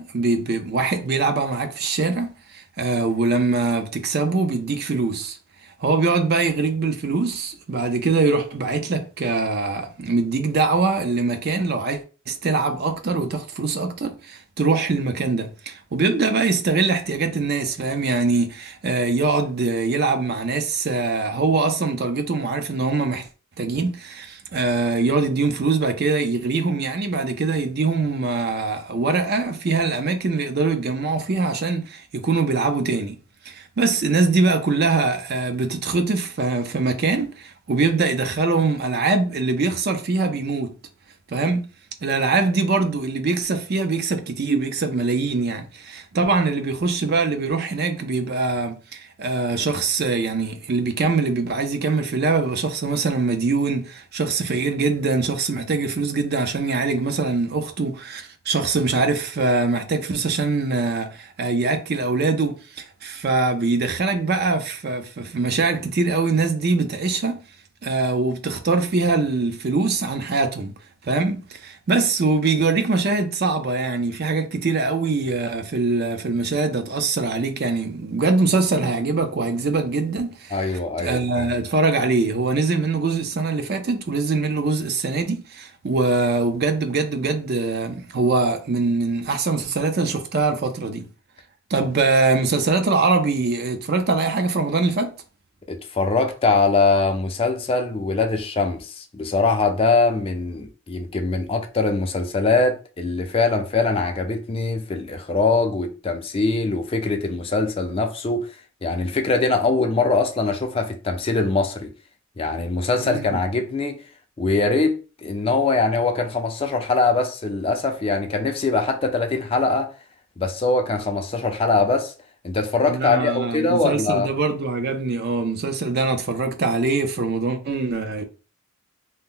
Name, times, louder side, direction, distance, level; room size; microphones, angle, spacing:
voice 1, 0.0-5.4 5.8-12.0 12.3-23.2 23.6-33.2 33.5-40.7 41.3-41.7 42.0-67.4 67.8-70.7 71.0-80.7 81.0-91.1 91.7-95.1 113.0-113.4 122.8-128.2, right 3 dB, 50° right, 0.4 m, -23 dB
voice 2, 80.5-81.5 95.7-108.5 108.8-111.9 112.4-114.0 114.4-119.9 120.4-122.1 122.4-124.3, left 3 dB, 25° left, 0.4 m, -22 dB
2.8 x 2.1 x 3.6 m
head